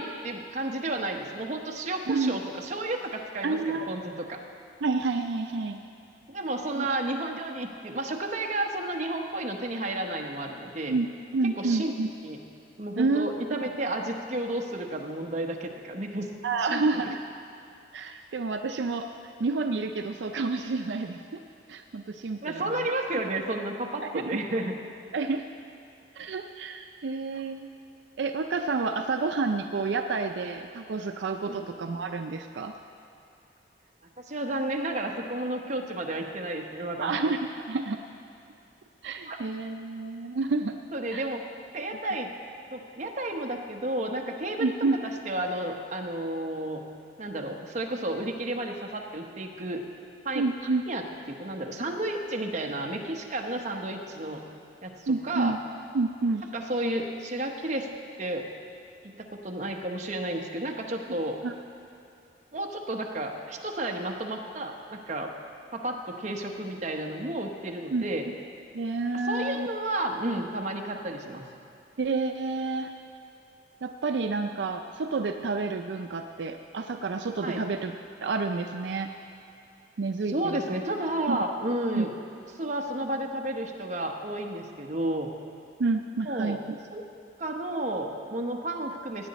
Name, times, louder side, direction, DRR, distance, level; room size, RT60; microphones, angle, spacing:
voice 1, 0.0-4.4 6.3-10.9 11.6-11.9 12.2-12.4 12.8-16.3 16.6-17.1 22.4-24.8 31.5-31.6 34.3-37.2 39.3-39.4 40.9-41.4 41.7-42.3 42.7-44.7 45.2-46.8 47.2-49.8 50.2-54.4 54.8-55.5 56.5-57.9 58.2-58.4 59.0-61.4 62.5-65.3 65.7-68.3 69.3-71.5 77.4-77.6 80.3-82.1 82.5-85.3 86.2-86.6 86.9-87.0 87.4-89.3, right 1 dB, 40° right, 1 dB, 1.0 m, -32 dB
voice 2, 2.1-2.4 3.4-3.9 4.8-5.8 6.7-6.9 10.9-11.1 11.3-12.1 13.0-13.6 16.4-17.2 17.9-19.1 19.4-21.4 21.7-22.9 24.1-24.2 25.1-25.4 26.2-27.7 28.2-32.7 37.0-38.0 39.0-40.8 41.1-41.3 44.6-45.0 50.3-50.8 55.1-55.6 55.9-56.5 61.4-61.5 67.9-68.0 68.7-69.7 72.0-72.9 73.8-78.0 78.2-79.1 80.0-80.6 81.3-81.4 81.9-82.1 85.8-86.8, right 3 dB, 75° right, 6 dB, 0.5 m, -29 dB
17.0 x 9.7 x 4.2 m, 2.7 s
head